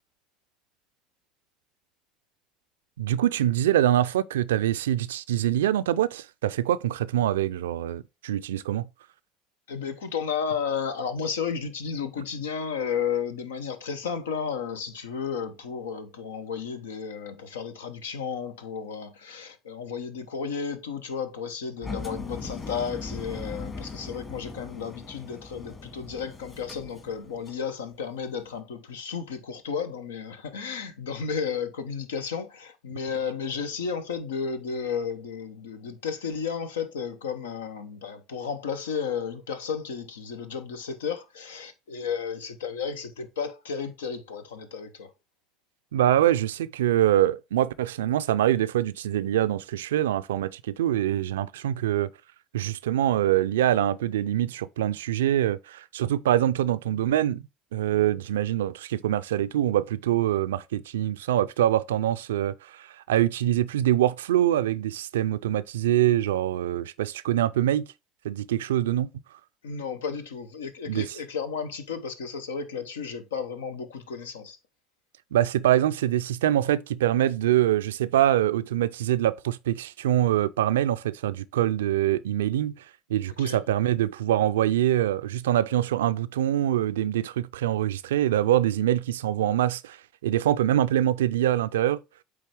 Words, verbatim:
Du coup, tu me disais la dernière fois que tu avais essayé d'utiliser l'I A dans ta boîte? Tu as fait quoi concrètement avec? Genre, heu, tu l'utilises comment? Eh ben écoute, on a. Alors moi, c'est vrai que j'utilise au quotidien euh, de manière très simple, hein, euh, si tu veux, euh, pour euh, pour envoyer des, euh, pour faire des traductions, pour euh, euh, envoyer des courriers, et tout, tu vois, pour essayer de- d'avoir une bonne syntaxe. Et, euh, parce que c'est vrai que moi, j'ai quand même l'habitude d'être d'être plutôt direct comme personne. Donc euh, bon, l'I A, ça me permet d'être un peu plus souple et courtois dans mes euh, dans mes euh, communications. Mais, euh, mais j'ai essayé en fait de, de, de, de- de tester l'I A en fait euh, comme euh, bah, pour remplacer euh, une personne qui, qui faisait le job de setter. Et euh, il s'est avéré que c'était pas terrible, terrible pour être honnête avec toi. Bah, ouais, je sais que, heu, moi personnellement, ça m'arrive des fois d'utiliser l'I A dans ce que je fais, dans l'informatique et tout et j'ai l'impression que justement, heu, l'I A, elle a un peu des limites sur plein de sujets, heu, surtout que par exemple, toi dans ton domaine, heu, j'imagine dans tout ce qui est commercial et tout, on va plutôt, heu, marketing, tout ça, on va plutôt avoir tendance, heu, à utiliser plus des workflows avec des systèmes automatisés, genre, heu, je sais pas si tu connais un peu Make? Ça te dit quelque chose de nom? Non, pas du tout. É- é- é- Des Éclaire-moi un petit peu parce que ça, c'est vrai que là-dessus, j'ai pas vraiment beaucoup de connaissances. Bah, c'est par exemple, c'est des systèmes en fait qui permettent de, heu, je sais pas, heu, automatiser de la prospection, heu, par mail en fait, faire du cold, heu, emailing et du Ok. coup, ça permet de pouvoir envoyer, heu, juste en appuyant sur un bouton, heu, des des trucs préenregistrés et d'avoir des emails qui s'envoient en masse et des fois, on peut même implémenter de l'I A à l'intérieur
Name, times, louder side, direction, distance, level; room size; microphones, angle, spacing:
voice 1, 3.0-8.9 45.9-52.1 52.5-57.4 57.7-67.9 68.2-69.1 70.9-71.2 75.3-82.7 83.1-90.0 90.2-92.0, right 12 dB, 85° right, 0.3 m, -24 dB
voice 2, 9.7-45.1 69.6-74.6 83.4-83.6, left 6 dB, 85° left, 0.9 m, -33 dB
Engine, 21.8-27.6, left 3 dB, 30° left, 2.3 m, -39 dB
8.6 x 3.3 x 3.3 m
hypercardioid pair, 70°, 0 cm